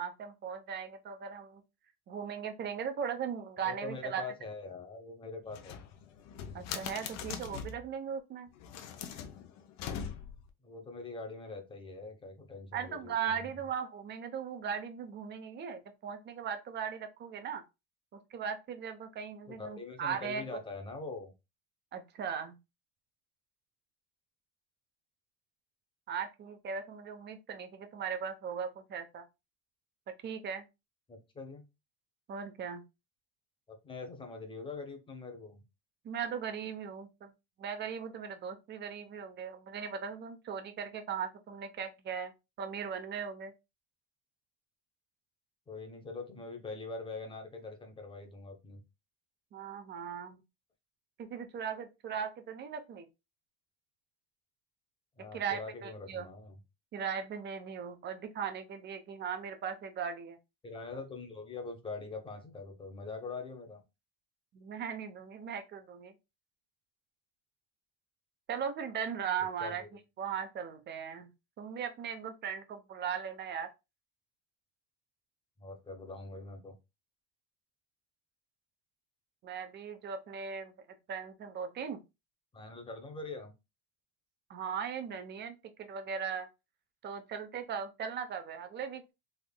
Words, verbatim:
वहां से हम पहुंच जाएंगे, तो अगर हम घूमेंगे फिरेंगे तो थोड़ा सा वो गाने तो भी मेरे चलाते पास है चलेंगे। यार, वो मेरे पास है। अच्छा है तो ठीक है, वो भी रख लेंगे उसमें। वो तो मेरी गाड़ी में रहता ही है, क्या को टेंशन अरे ले तो रही हो तुम। गाड़ी तो वहां घूमेंगे तो वो गाड़ी में घूमेंगे ये, जब पहुंचने के बाद तो गाड़ी रखोगे ना। उसके बाद फिर जब कहीं तो जैसे हम गाड़ी में से आ रहे निकल हैं भी तो। जाता है ना वो। अच्छा। हाँ ठीक है, वैसे मुझे उम्मीद तो नहीं थी कि तुम्हारे पास होगा कुछ ऐसा, पर ठीक है। अच्छा जी। और क्या। अपने ऐसा समझ रही होगा गरीब तुम मेरे को। मैं तो गरीब ही हूँ तो, मैं गरीब हूँ तो मेरे दोस्त भी गरीब ही होंगे, मुझे नहीं पता था तुम चोरी करके कहाँ से तुमने क्या किया है, तो अमीर बन गए होंगे। कोई नहीं, चलो तुम्हें भी पहली बार वैगनार के दर्शन करवा ही दूंगा अपनी। हाँ हाँ। किसी को चुरा के चुरा के तो नहीं रख ली, या हाँ, किराए चुरा पे के ले क्यों ली हो। रखूंगा। किराए पे ले ली हो और दिखाने के लिए कि हाँ मेरे पास एक गाड़ी है। किराया तो तुम दोगी अब उस गाड़ी का, पाँच हजार रुपये। मजाक उड़ा रही हो मेरा। मैं नहीं दूंगी, मैं क्यों दूंगी। चलो फिर डन रहा चुपचाप हमारा, से। ठीक वहां चलते हैं। तुम भी अपने एक दो फ्रेंड को बुला लेना यार। और क्या, बुलाऊंगा ही मैं तो। मैं भी जो अपने फ्रेंड्स हैं दो तीन। फाइनल कर दूं फिर या। हाँ ये डन ही है टिकट वगैरह। तो चलते कब, चलना कब है, अगले वीक।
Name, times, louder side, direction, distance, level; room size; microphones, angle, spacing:
voice 1, 0.0-1.6 2.1-4.2 6.5-8.5 12.7-17.6 18.1-20.4 21.9-22.6 26.1-29.3 30.2-30.6 32.3-32.8 36.0-37.3 37.6-42.3 42.6-43.5 49.5-50.4 51.2-53.1 55.3-56.3 56.9-60.4 64.5-66.1 68.5-69.8 70.2-71.3 71.6-73.7 79.4-80.7 81.1-82.0 84.5-86.5 87.0-89.1, right 7 dB, 35° right, 0.7 m, -38 dB
voice 2, 3.6-5.8 10.6-13.6 19.5-21.3 31.1-31.6 33.7-35.6 45.7-48.8 55.2-56.6 60.6-63.8 69.6-69.9 75.6-76.8 82.5-83.5, left 3 dB, 15° left, 0.9 m, -43 dB
sound 1, 5.5-7.9 8.6-10.5, left 7 dB, 65° left, 0.7 m, -42 dB
3.5 x 3.2 x 2.2 m
cardioid pair, 135°, 30 cm